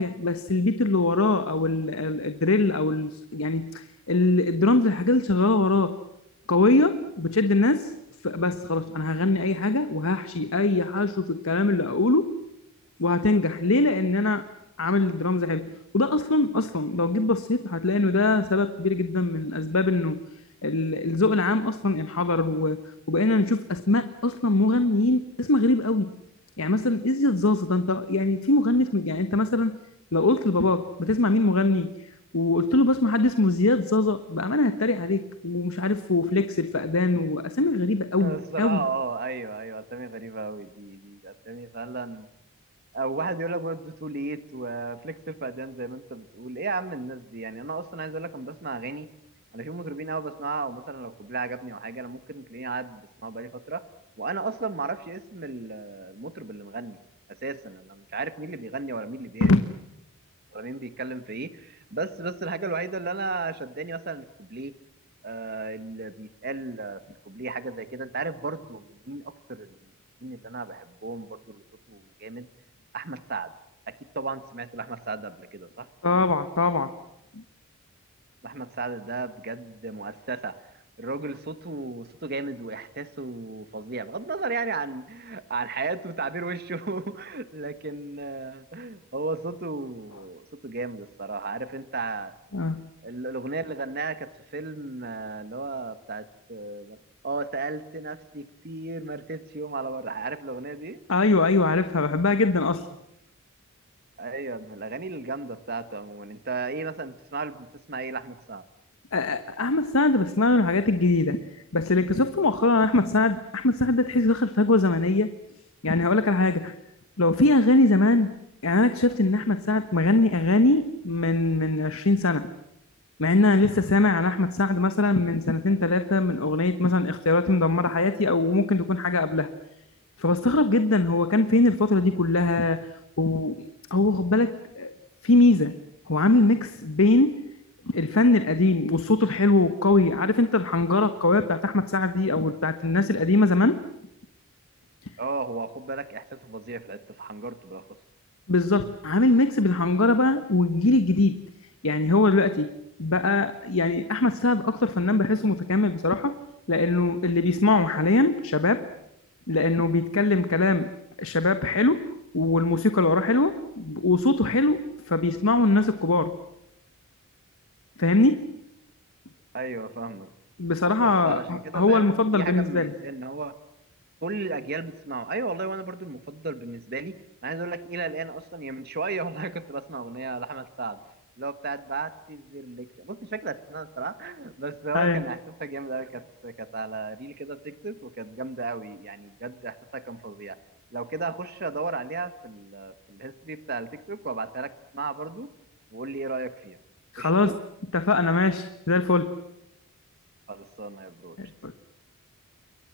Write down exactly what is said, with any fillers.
بس البيت اللي وراه او ال- ال- الدريل او ال- يعني ال- الدرامز، الحاجات اللي شغاله وراه قويه بتشد الناس. ف- بس خلاص انا هغني اي حاجه وهحشي اي حشو في الكلام اللي اقوله وهتنجح. ليه؟ لان انا عامل درامز حلو. وده اصلا اصلا لو جيت بصيت هتلاقي انه ده سبب كبير جدا من اسباب انه ال- الذوق العام اصلا انحدر، و- وبقينا نشوف اسماء اصلا مغنيين اسمها غريب قوي. يعني مثلا ازيد زازا ده، انت يعني في مغني اسمه، يعني انت مثلا لو قلت لباباك بتسمع مين مغني وقلت له بسمع حد اسمه زياد زازا، بامانه هيتريق عليك ومش عارف، وفليكس الفقدان واسامي غريبه قوي الصراحة قوي. اه ايوه ايوه اسامي غريبة اوي، دي دي اسامي فعلا. او واحد يقول لك برضه تو ليت وفليكس الفقدان زي ما انت بتقول. ايه يا عم الناس دي؟ يعني انا اصلا عايز اقول لك انا بسمع اغاني، انا في مطربين قوي بسمعها، او مثلا لو كوبليه عجبني او حاجه انا ممكن تلاقيني قاعد بسمعه بقالي فتره، وانا اصلا ما اعرفش اسم ال- المطرب اللي مغني اساسا. انا مش عارف مين اللي بيغني ولا مين اللي بيهري ولا مين بيتكلم في ايه. بس بس الحاجه الوحيده اللي انا شداني مثلا الكوبليه، آه اللي بيتقال في الكوبليه حاجه زي كده. انت عارف برضو مين اكتر الممثلين اللي انا بحبهم برضو اللي صوته جامد؟ احمد سعد. اكيد طبعا سمعت لاحمد سعد قبل كده، صح؟ طبعا طبعا. احمد سعد ده بجد مؤسسه. الراجل صوته صوته جامد واحساسه فظيع، بغض النظر يعني عن عن حياته وتعبير وشه لكن آه، هو صوته صوته جامد الصراحه. عارف انت اه ال- الاغنيه اللي غناها كانت في فيلم آه، اللي هو بتاعت اه آه، سالت نفسي كتير ما رستش يوم على بره. عارف الاغنيه دي؟ ايوه ايوه عارفها، بحبها جدا اصلا. ايوه من الاغاني الجامده بتاعته عموما. انت ايه مثلا بتسمع له- بتسمع ايه لاحمد سعد؟ أ- أ- احمد سعد بسمع له الحاجات الجديده. بس اللي اكتشفته مؤخرا عن احمد سعد، احمد سعد ده تحس دخل فجوه زمنيه. يعني هقول لك على حاجه، لو في اغاني زمان، يعني انا اكتشفت ان احمد سعد مغني اغاني من من عشرين سنه، مع ان انا لسه سامع عن احمد سعد مثلا من سنتين ثلاثه من اغنيه مثلا اختياراتي مدمره حياتي، او ممكن تكون حاجه قبلها. فبستغرب جدا هو كان فين الفتره دي كلها. وهو خد بالك في ميزه، هو عامل ميكس بين الفن القديم والصوت الحلو والقوي. عارف انت الحنجره القويه بتاعت احمد سعد دي او بتاعت الناس القديمه زمان؟ اه هو خد بالك احساسه فظيع في الحته في حنجرته بالاخص. بالظبط، عامل ميكس بين الحنجره بقى والجيل الجديد. يعني هو دلوقتي بقى، يعني احمد سعد اكتر فنان بحسه متكامل بصراحه، لانه اللي بيسمعه حاليا شباب، لانه بيتكلم كلام شباب حلو، والموسيقى اللي وراه حلوه، وصوته حلو، فبيسمعوا الناس الكبار. فاهمني؟ ايوه فاهمك. بصراحه بس علشان كده هو فاهم المفضل دي حاجه بالنسبه لي. مميزه ان هو كل الاجيال بتسمعه. ايوه والله، وانا برضو المفضل بالنسبه لي. انا عايز اقول لك الى الان اصلا، يعني من شويه والله كنت بسمع اغنيه لاحمد سعد اللي هو بتاعت بعتذر لك. بص مش فاكر اسمها الصراحه، بس هو كان ايوه احساسها جامد قوي. كانت كانت على ريل كده في تيك توك، وكانت جامده قوي يعني بجد. احساسها كان فظيع. لو كده هخش ادور عليها في ال في الهيستوري بتاع التيك توك وابعتها لك تسمعها برضو، وقول لي ايه رايك فيها. قشطه. خلاص، اتفقنا، ماشي زي الفل. خلصانه يا برو، قشطه.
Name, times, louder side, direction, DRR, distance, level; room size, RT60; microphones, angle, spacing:
voice 1, 0.0-6.0 6.5-7.9 8.2-12.4 13.0-14.4 14.8-20.2 20.6-22.8 23.1-26.1 26.6-29.8 30.1-38.8 59.4-59.6 76.0-76.9 77.3-77.4 92.5-92.8 101.1-102.9 109.1-115.3 115.8-116.7 117.2-118.3 118.6-122.5 123.2-129.5 130.2-132.9 133.2-134.9 135.2-135.8 136.1-137.3 137.9-143.8 145.0-145.1 148.5-151.4 151.8-152.7 153.0-156.3 156.7-158.8 159.5-160.9 161.2-162.1 162.3-166.4 168.0-168.4 170.6-172.9 184.9-185.2 197.1-197.6 197.9-199.3 201.4-201.7, left 2 dB, 80° left, 11 dB, 1.3 m, -22 dB
voice 2, 38.2-42.3 42.9-49.1 49.5-53.8 54.2-57.0 57.3-59.6 60.5-64.7 65.2-69.7 70.2-72.5 72.9-73.5 73.9-75.9 78.4-80.5 81.0-92.3 93.0-97.0 97.2-101.0 104.2-108.6 145.2-147.9 169.5-170.3 170.9-173.6 174.2-177.2 177.4-181.0 181.4-190.6 190.9-195.5 195.9-196.8 197.2-197.6 200.5-201.5, right 3 dB, 45° right, 14 dB, 1.5 m, -34 dB
28.5 x 23.0 x 7.4 m, 0.82 s
head